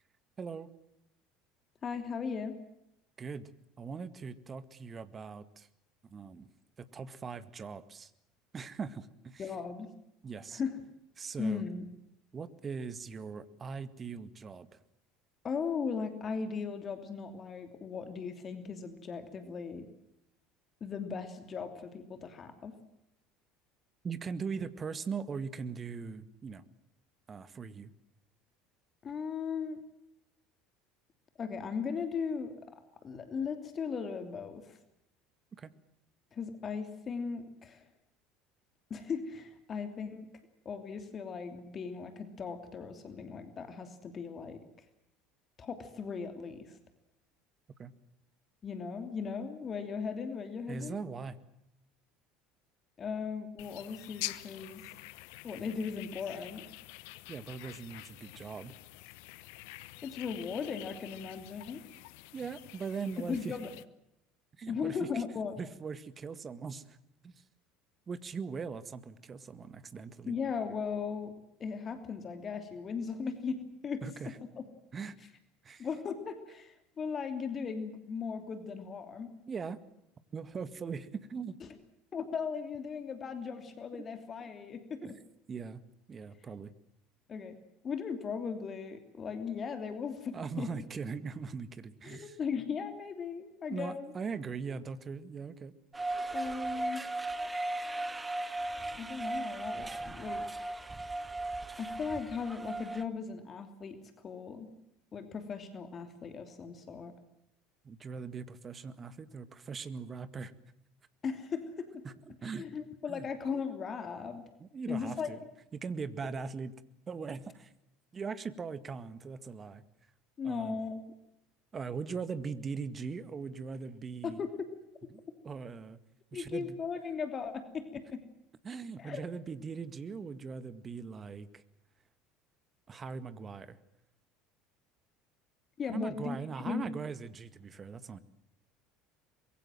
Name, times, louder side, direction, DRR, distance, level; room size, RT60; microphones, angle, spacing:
voice 1, 0.4-0.7 3.2-3.5 3.8-5.7 6.0-6.5 6.8-8.1 8.5-9.6 10.2-10.6 11.2-11.6 12.3-14.7 24.0-26.6 27.3-27.9 35.6-35.7 47.8-47.9 50.7-51.4 57.3-58.8 62.3-63.6 64.6-65.2 65.6-67.0 67.2-67.4 68.1-70.4 74.0-74.4 74.9-75.2 75.6-75.9 79.5-79.8 80.3-81.6 83.9-84.1 85.0-85.2 85.5-86.7 90.3-92.4 93.7-95.7 107.8-110.5 112.0-112.7 113.1-113.3 114.6-115.4 115.7-116.7 117.1-117.7 118.1-119.8 120.4-120.8 121.7-124.4 125.1-126.0 126.3-126.8 128.6-131.6 132.9-133.8 135.9-138.2, right 5 dB, 30° right, 13 dB, 1.9 m, -40 dB
voice 2, 1.8-2.5 9.4-9.9 10.5-10.8 11.4-11.9 15.4-19.9 20.8-22.7 29.0-29.8 31.4-32.5 33.0-34.8 36.3-37.8 38.9-40.3 40.6-44.6 45.6-46.8 48.6-51.0 53.0-54.8 55.4-56.6 60.0-61.8 63.2-63.7 64.7-65.5 70.3-71.3 71.6-73.6 73.8-74.0 74.6-74.7 75.8-79.3 82.1-85.0 87.3-87.6 87.8-90.7 92.0-94.1 96.3-97.0 99.0-100.8 101.8-104.0 104.2-104.7 105.1-107.1 111.2-112.0 112.6-114.4 114.9-115.3 120.4-121.0 124.2-124.7 126.3-128.2 129.0-129.2 135.8-136.4 136.7-136.8, left 5 dB, 35° left, 8 dB, 2.9 m, -37 dB
sound 1, 53.6-63.8, left 19 dB, 65° left, 1.0 m, -47 dB
sound 2, 95.9-103.0, right 2 dB, 15° right, 1.7 m, -37 dB
24.5 x 22.5 x 7.7 m, 0.82 s
figure-of-eight pair, 70°, 0 cm